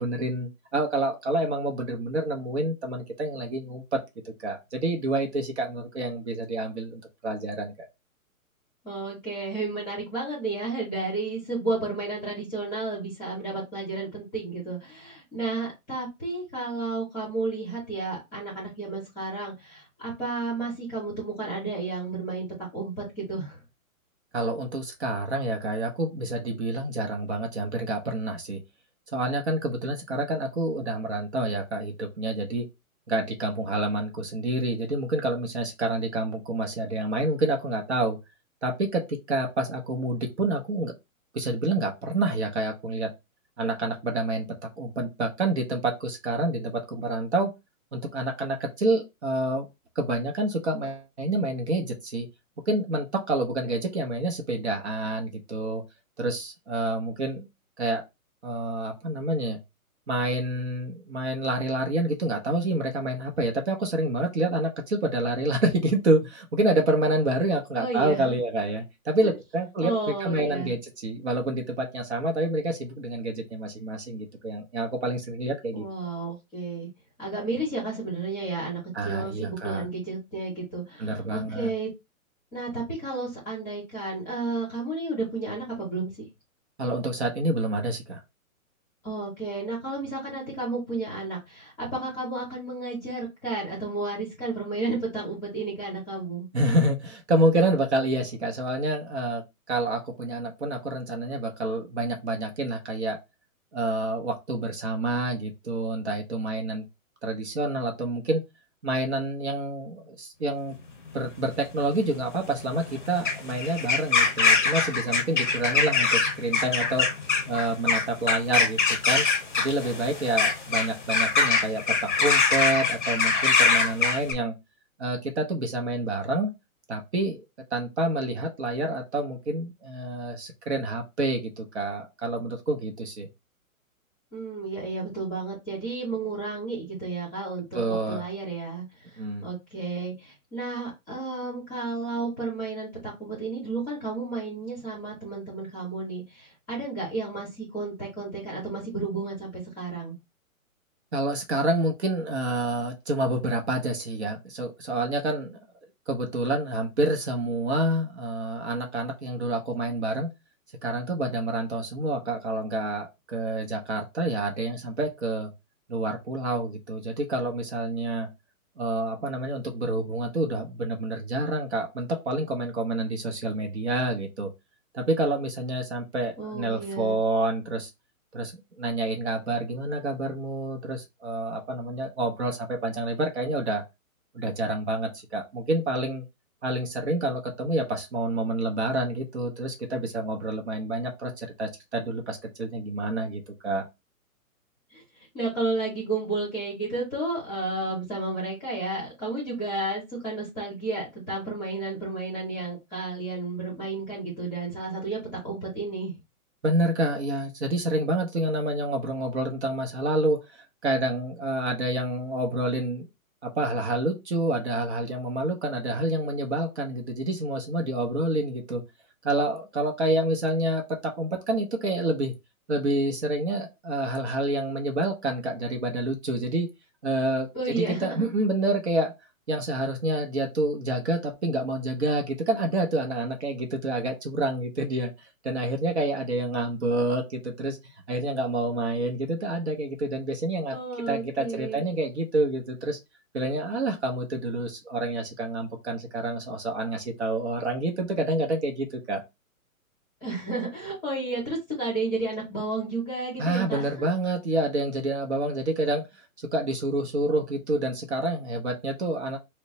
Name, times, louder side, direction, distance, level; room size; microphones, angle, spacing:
voice 1, 0.0-4.0 4.2-7.7 24.3-28.6 29.1-32.7 33.1-38.2 38.6-40.9 41.3-43.1 43.6-44.5 44.8-47.5 47.9-49.7 50.0-52.3 52.7-55.8 56.2-57.5 57.8-58.0 58.4-59.6 60.1-75.8 78.9-79.9 81.0-81.7 86.8-88.2 96.5-99.4 99.7-103.2 103.7-106.9 107.2-108.4 108.8-110.8 111.1-117.1 117.5-119.3 119.6-124.5 125.0-126.5 126.9-127.4 127.7-133.3 137.7-138.2 139.2-139.4 151.1-155.6 156.1-160.3 160.8-165.5 165.9-168.3 168.8-174.5 174.9-177.9 178.3-183.8 184.3-186.2 186.6-193.9 206.6-213.1 213.4-218.8 219.2-222.3 222.7-226.7 227.0-229.1 229.5-235.1 235.4-237.8 238.1-240.8 241.1-243.0 243.3-249.2 253.4-256.1 256.5-259.4, right 2 dB, 50° right, 0.9 m, -28 dB
voice 2, 8.8-22.5 22.7-23.6 67.8-68.3 69.2-69.3 69.8-70.7 75.7-76.9 77.2-81.9 82.5-86.1 89.0-96.5 134.3-150.2 176.4-177.2 194.9-195.0 195.3-206.1 227.5-228.2 240.7-241.9 250.2-254.1, right 3 dB, 5° left, 0.8 m, -32 dB
sound 1, 110.9-124.3, left 4 dB, 35° left, 0.6 m, -24 dB
3.0 x 2.2 x 3.9 m
hypercardioid pair, 180°, 43 cm